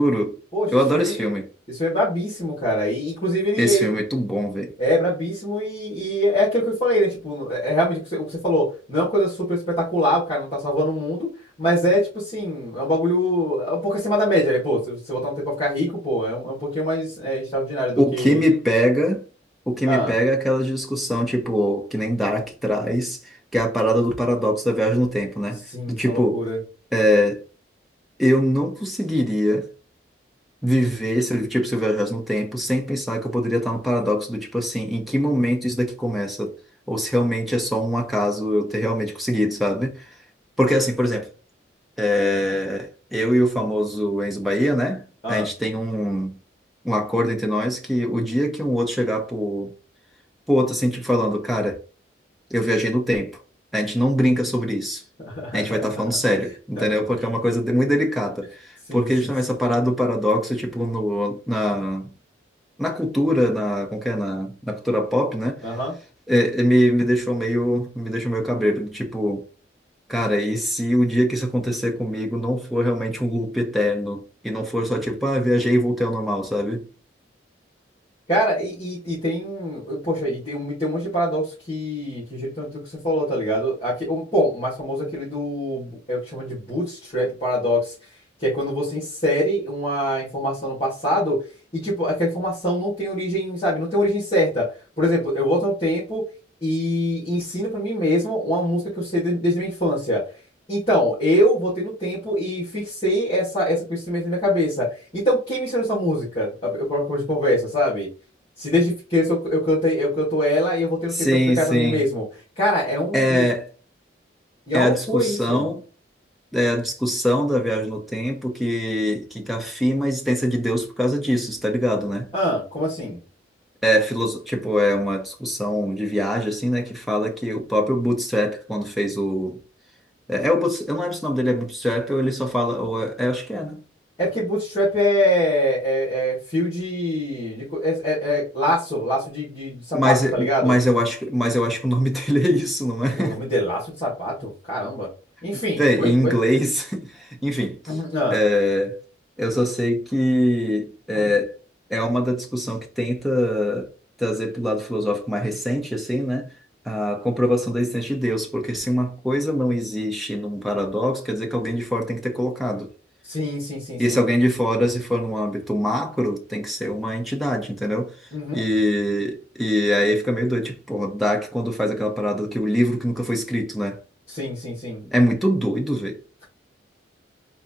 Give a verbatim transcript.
Juro, Poxa, eu esse adoro esse filme, filme. esse filme é brabíssimo, cara. E, inclusive, ele, Esse filme é ele muito bom, velho. é brabíssimo e, e é aquilo que eu falei, né? Tipo, é realmente o que você o que você falou. Não é uma coisa super espetacular, o cara não tá salvando o mundo, mas é, tipo assim, é um bagulho é um pouco acima da média, né? Pô, se você voltar um tempo pra ficar rico, pô, é um, é um pouquinho mais é, extraordinário do O que que... me pega, o que me Ah, pega é aquela discussão, tipo, que nem Dark traz, que é a parada do paradoxo da viagem no tempo, né? Do sim, que é uma tipo, loucura. eu não conseguiria viver, se eu, tipo, se eu viajasse no tempo, sem pensar que eu poderia estar no paradoxo do tipo assim, em que momento isso daqui começa? Ou se realmente é só um acaso eu ter realmente conseguido, sabe? Porque assim, por exemplo, é, eu e o famoso Enzo Bahia, né? A gente Ah, tem um, um acordo entre nós que o dia que um outro chegar pro, pro outro assim, tipo, falando, cara, eu viajei no tempo. A gente não brinca sobre isso. A gente vai estar falando sério, entendeu? Porque é uma coisa de- muito delicada. sim, Porque sim, justamente essa sim. parada do paradoxo, tipo, no, na, na cultura, na, como que é? Na, na cultura pop, né? Aham. É, é, me, me deixou meio, me deixou meio cabreiro. Tipo, cara, e se o dia que isso acontecer comigo não for realmente um loop eterno? E não for só tipo, ah, viajei e voltei ao normal, sabe? Cara, e, e, e tem, poxa, e tem, um- tem um monte de paradoxo que, que gira tanto que você falou, tá ligado? Aqui, um, pô, o mais famoso é aquele do, é o que chama de Bootstrap Paradox, que é quando você insere uma informação no passado e, tipo, aquela informação não tem origem, sabe, não tem origem certa. Por exemplo, eu volto ao tempo e ensino pra mim mesmo uma música que eu sei de- desde a minha infância. Então, eu voltei no tempo e fixei essa, esse conhecimento na minha cabeça. Então, quem me ensinou essa música? Eu coloco de conversa, sabe? Se desde que eu, eu, cantei, eu canto ela e eu voltei no tempo pra Sim, explicar pra mim sim. mesmo. Cara, é um. E, É, e é é uma a loucura isso. discussão. É a discussão da viagem no tempo que, que afirma a existência de Deus por causa disso, tá ligado, né? Ah, como assim? É, filoso... tipo, é uma discussão de viagem, assim, né? Que fala que o próprio Bootstrap, quando fez o... É, é o Bootstrap... Eu não lembro se o nome dele é Bootstrap ou ele só fala... Ou é... é, acho que é, né? É porque bootstrap é, é, é fio de. de co- é, é- é laço, laço de, de, de Mas, sapato, tá ligado? mas, eu acho, que- mas eu acho que o nome dele é isso, não O é? nome de laço de sapato? Caramba. Enfim, Véi, em foi, foi. inglês... Enfim, Ah, é, eu só sei que é, é uma da discussão que tenta trazer para o lado filosófico mais recente, assim, né? A comprovação da existência de Deus, porque se uma coisa não existe num paradoxo, quer dizer que alguém de fora tem que ter colocado. sim, sim, sim, E se sim. alguém de fora, se for num âmbito macro, tem que ser uma entidade, entendeu? Uhum. E, e aí fica meio doido, tipo, pô, Dark quando faz aquela parada que o livro que nunca foi escrito, né? Sim, sim, sim. É muito doido, velho.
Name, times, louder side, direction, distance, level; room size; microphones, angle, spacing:
voice 1, 0.0-0.4 0.7-1.5 3.6-4.7 18.0-19.2 19.7-25.6 25.9-26.4 26.9-27.4 28.2-29.7 30.6-36.5 36.9-40.1 40.6-41.3 42.0-45.0 45.3-46.4 46.8-49.7 50.5-51.8 52.5-53.4 53.7-55.0 55.5-62.1 62.8-65.6 66.3-69.4 70.1-76.8 111.1-112.0 113.1-113.6 114.7-115.8 116.5-122.3 123.8-129.6 130.3-133.8 139.9-143.4 145.8-148.0 148.3-149.0 149.4-151.5 151.9-153.9 154.2-156.5 156.8-162.9 164.0-168.1 168.5-174.0 175.0-176.2, equal, ahead, 0.8 m, -23 dB
voice 2, 0.5-1.2 1.7-3.9 4.8-11.3 11.6-18.4 19.9-20.1 25.7-26.6 45.2-45.5 55.2-55.9 56.8-56.9 58.9-59.1 65.6-65.9 78.3-87.9 88.4-91.4 91.7-94.7 95.0-96.2 96.6-100.2 100.7-104.9 105.1-108.1 108.6-112.2 112.6-113.5 114.7-115.7 122.3-123.2 134.2-140.8 143.2-145.1 145.4-146.3 147.9-148.4 151.1-151.3 163.2-164.2 168.3-168.6 174.3-175.0, equal, 30° left, 2.2 m, -23 dB
4.0 x 2.8 x 3.7 m
head